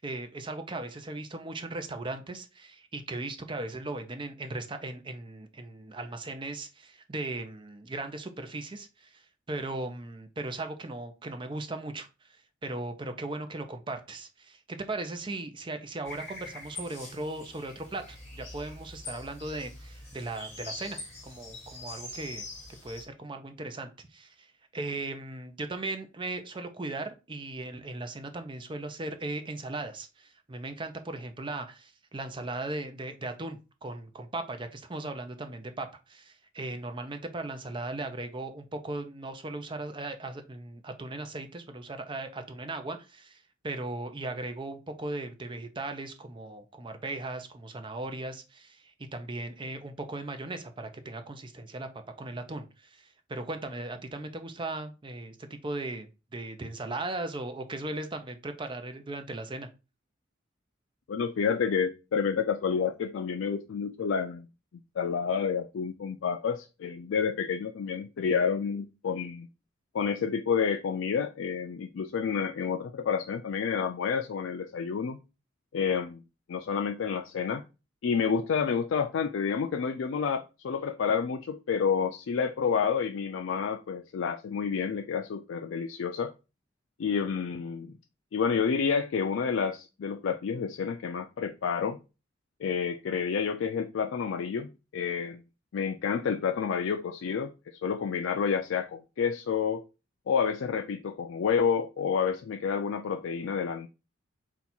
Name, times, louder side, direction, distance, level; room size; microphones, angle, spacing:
voice 1, 0.0-12.4 12.6-22.5 22.8-24.5 24.7-51.9 52.2-59.7, right 2 dB, 25° right, 0.5 m, -38 dB
sound 1, 16.0-23.0, left 2 dB, 10° left, 1.4 m, -44 dB
voice 2, 61.1-64.5 65.0-69.5 69.9-75.2 75.7-76.2 76.5-77.6 78.0-86.3 87.0-87.9 88.3-92.0 92.6-95.4 95.7-97.5 97.8-99.8 100.3-103.9, left 6 dB, 75° left, 0.4 m, -29 dB
4.1 x 2.4 x 4.2 m
head